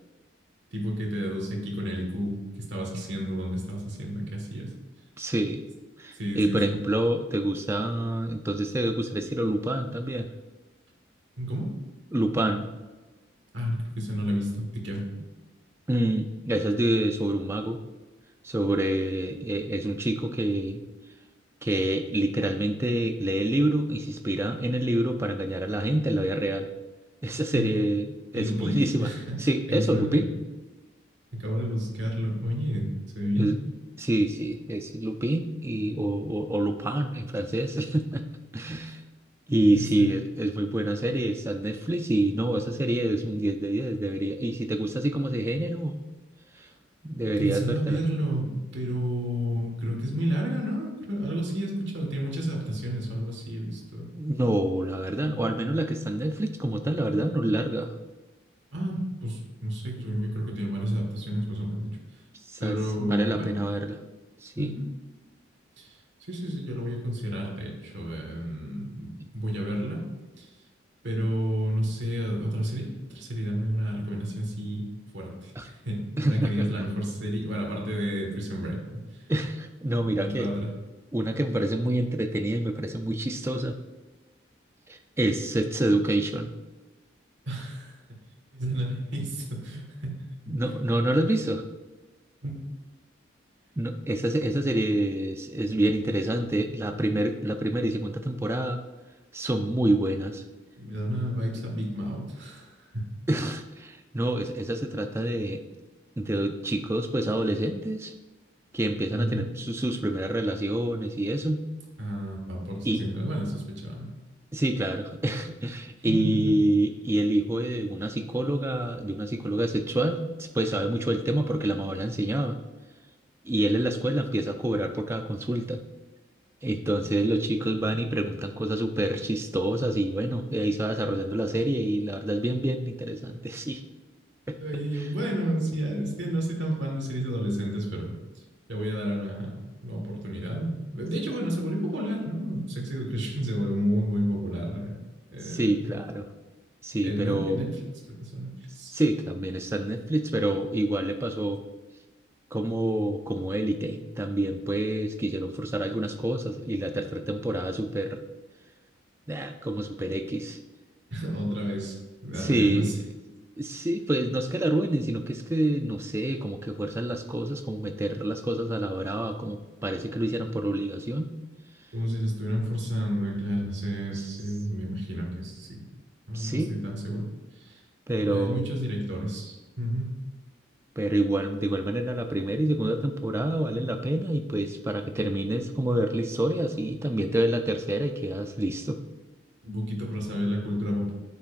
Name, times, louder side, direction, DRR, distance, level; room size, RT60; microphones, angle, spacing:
voice 1, 0.7-4.7 6.1-6.8 11.4-11.7 13.5-15.0 27.5-27.7 28.3-29.4 29.7-30.3 31.3-32.9 33.2-33.5 39.7-40.1 47.2-54.1 55.2-55.4 58.7-61.9 62.6-63.5 64.6-64.8 65.8-66.0 66.3-70.0 70.4-70.5 71.0-74.9 75.1-79.3 80.0-80.7 87.5-88.2 88.5-90.5 92.4-92.6 100.8-102.7 102.9-103.1 109.1-109.5 112.0-114.1 116.1-116.4 134.6-138.2 138.7-145.0 145.3-146.0 147.0-147.8 148.1-149.0 161.1-162.0 162.2-162.9 171.9-175.9 176.3-177.3 177.6-177.8 178.2-180.1 189.6-191.1, equal, 65° right, -1 dB, 1.6 m, -31 dB
voice 2, 5.2-5.6 6.0-10.3 12.1-12.7 15.9-17.8 18.4-20.8 21.6-26.7 27.2-29.1 29.4-30.3 33.4-38.2 38.5-39.0 39.5-46.0 46.5-46.7 47.0-48.0 54.1-57.9 62.5-63.9 64.4-64.7 75.6-75.7 76.2-76.7 79.3-80.5 81.1-83.8 84.9-86.5 90.5-91.6 93.8-98.8 99.3-100.4 103.3-105.6 106.2-108.1 108.7-111.6 112.8-113.0 114.5-122.6 123.4-125.8 126.6-133.8 134.5-134.6 135.0-135.1 145.4-146.3 146.8-147.6 148.9-151.6 152.5-158.2 159.3-160.6 162.3-163.0 163.6-171.3 174.1-174.2 176.3-176.7 178.1-178.7 181.0-189.0, right 1 dB, 15° right, 6 dB, 0.4 m, -27 dB
9.1 x 7.3 x 2.5 m, 1.2 s
head